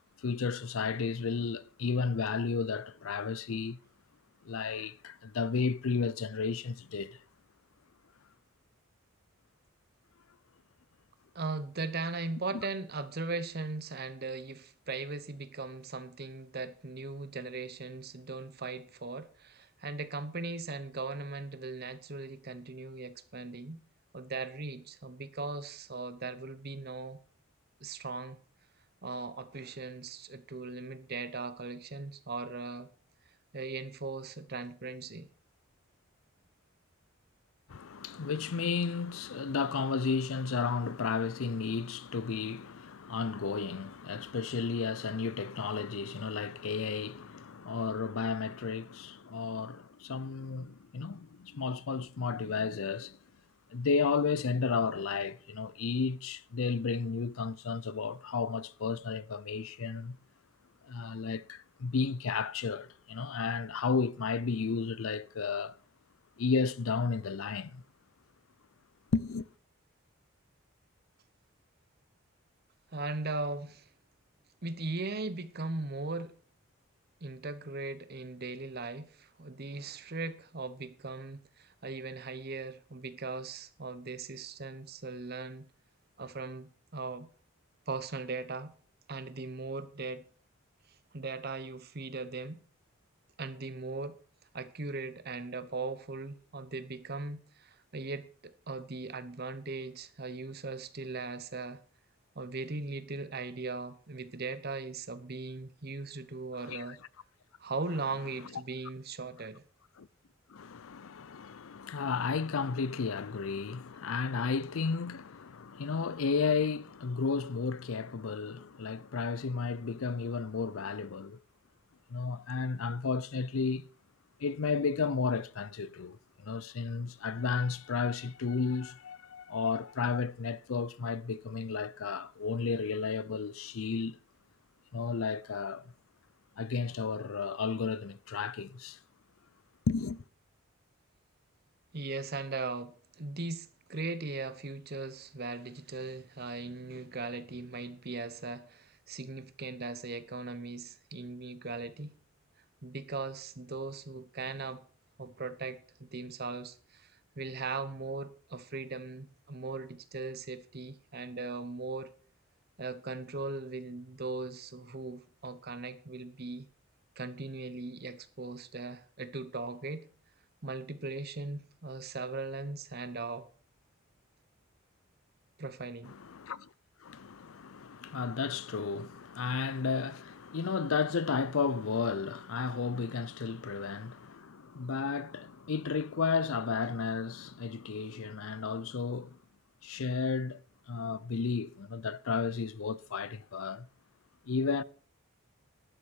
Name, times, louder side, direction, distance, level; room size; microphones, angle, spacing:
voice 1, 0.2-3.8 4.4-7.2 37.7-53.2 53.7-60.2 60.8-65.7 66.4-67.8 69.1-69.5 106.6-106.8 110.0-110.1 110.5-121.4 122.1-123.9 124.4-134.2 134.9-135.9 136.6-139.0 139.9-140.2 176.1-176.7 177.0-189.4 189.8-190.6 190.9-193.9 194.5-194.8, left 5 dB, 85° left, 0.5 m, -33 dB
voice 2, 11.3-23.8 24.1-27.2 27.8-28.4 29.0-32.9 33.5-35.3 72.9-73.9 74.6-76.4 77.2-85.7 86.2-87.3 87.9-88.7 89.1-90.2 91.1-92.6 93.4-94.1 94.5-101.8 102.3-107.0 107.6-109.6 141.9-152.1 152.8-154.8 155.2-162.1 162.8-166.7 167.2-170.1 170.6-173.5 175.6-176.1, right 3 dB, 50° right, 1.0 m, -39 dB
11.5 x 7.2 x 6.3 m
head